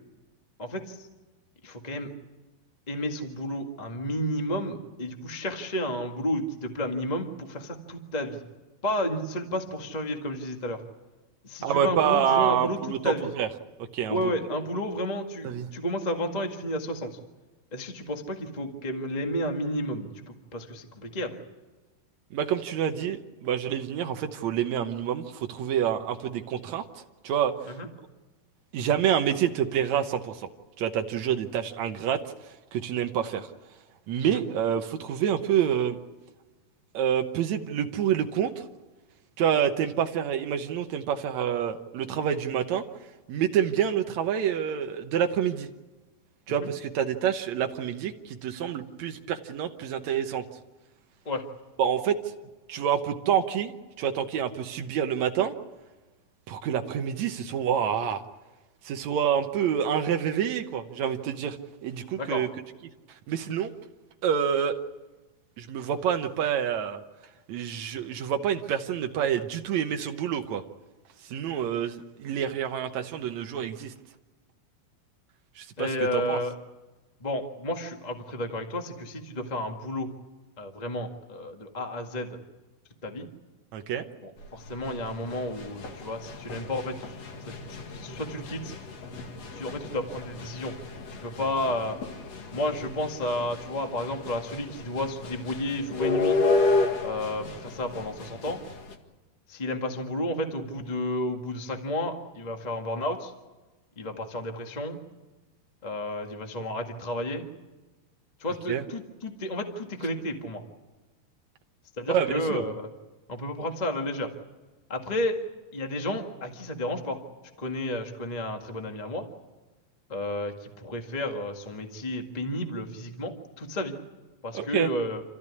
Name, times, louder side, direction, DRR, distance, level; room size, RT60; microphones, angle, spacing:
voice 1, 0.6-1.1 1.6-2.1 2.9-8.4 8.8-10.8 11.4-13.3 14.1-17.1 17.7-21.4 27.7-27.9 34.3-34.4 46.6-46.7 51.2-51.4 62.2-62.5 75.8-76.5 77.2-80.1 80.6-82.4 83.0-83.3 84.2-87.2 87.4-88.7 89.5-90.7 91.1-92.0 92.5-96.4 97.0-98.6 99.5-103.3 104.0-105.0 105.8-107.4 108.4-110.6 112.0-112.9 113.3-114.3 114.9-115.4 115.7-117.2 117.6-119.2 120.1-124.0 124.4-125.2, left 1 dB, 85° left, 4 dB, 0.3 m, -32 dB
voice 2, 11.6-13.5 13.9-14.3 15.4-15.7 22.3-26.8 27.2-27.5 28.7-30.5 30.8-32.2 32.7-33.5 34.1-36.0 36.9-38.6 39.4-42.8 43.3-45.7 46.5-50.4 51.8-52.2 52.7-55.5 56.5-58.2 58.8-61.6 61.8-62.5 63.3-63.7 64.2-64.8 65.6-67.0 67.5-70.6 71.2-73.9 75.6-76.4 83.7-84.0 108.7-108.8 112.1-112.6 124.5-124.9, right 9 dB, 75° right, 6 dB, 1.6 m, -27 dB
sound 1, 84.4-98.9, left 3 dB, 50° left, 2.5 m, -32 dB
27.5 x 15.5 x 9.8 m, 1.2 s
omnidirectional pair, 4.6 m